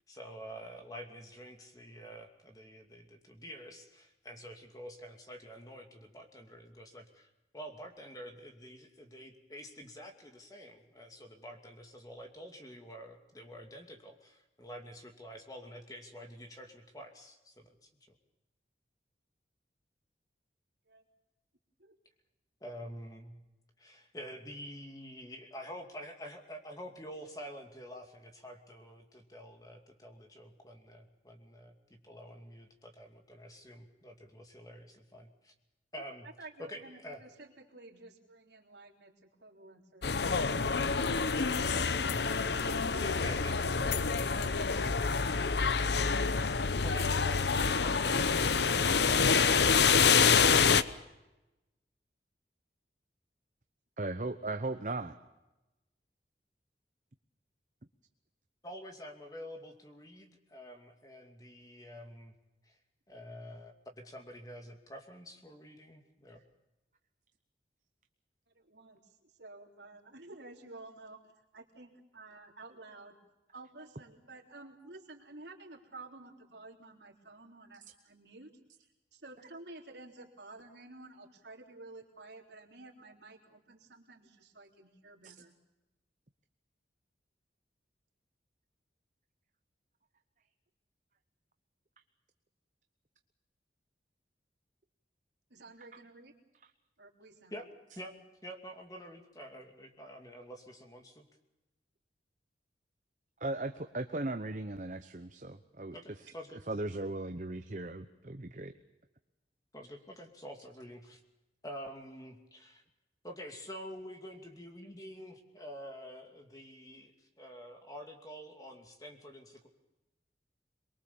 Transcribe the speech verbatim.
So uh, Leibniz drinks the, uh, the, the the two beers, and so he goes kind of slightly annoyed to the bartender and goes like, "Well, bartender, they they taste exactly the same." And so the bartender says, "Well, I told you you were they were identical." And Leibniz replies, "Well, in that case, why did you charge me twice?" So that's a joke. Um, Uh, the I hope I, I I hope you're all silently laughing. It's hard to to tell uh, to tell the joke when uh, when uh, people are on mute, but I'm not going to assume that it was hilariously funny. Um, I thought you okay, were going to uh, specifically just bring in Leibniz equivalence. Or I hope I hope not. Always, I'm available to read, um, and the um, uh, but if somebody has a preference for reading, there. At once, so uh, as you all know, I think uh, out loud. I'll listen, but um, listen, I'm having a problem with the volume on my phone when I, I mute. So tell me if it ends up bothering anyone. I'll try to be really quiet, but I may have my mic open sometimes just so I can hear better. Is Andre going to read? Or Wissam? Yeah, yeah, yeah, no, I'm going to read. Uh, I mean, unless Wissam wants to. I, I, pl I plan on reading in the next room, so I would, okay, if, if others are willing to read here, I would, that would be great. Sounds good. Okay, so I'll start reading. Um, okay, so we're going to be reading uh, the uh, article on Stanford Encyclopedia.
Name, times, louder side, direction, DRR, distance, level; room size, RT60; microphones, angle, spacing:
voice 1, 0.1-18.1 22.6-23.4 23.8-35.5 35.9-37.2 42.9-44.7 46.8-48.3 58.6-62.3 62.6-62.8 63.1-66.4 97.5-97.7 97.9-98.1 98.4-101.2 105.9-106.6 109.7-111.2 111.6-112.8 113.2-119.7, equal, 20° left, 4 dB, 2.6 m, -48 dB
voice 2, 36.2-41.0 42.5-43.3 68.5-71.2 71.5-73.2 73.5-78.5 79.1-85.6 95.5-96.3 97.0-97.5, right 2 dB, 75° right, 1 dB, 3.6 m, -52 dB
sound 1, 40.0-50.8, left 5 dB, 70° left, 0.8 m, -27 dB
voice 3, 54.0-55.2 85.2-85.3 103.4-105.9 106.7-108.7, right 2 dB, 45° right, 8 dB, 0.9 m, -37 dB
23.0 x 23.0 x 7.1 m, 1.0 s
head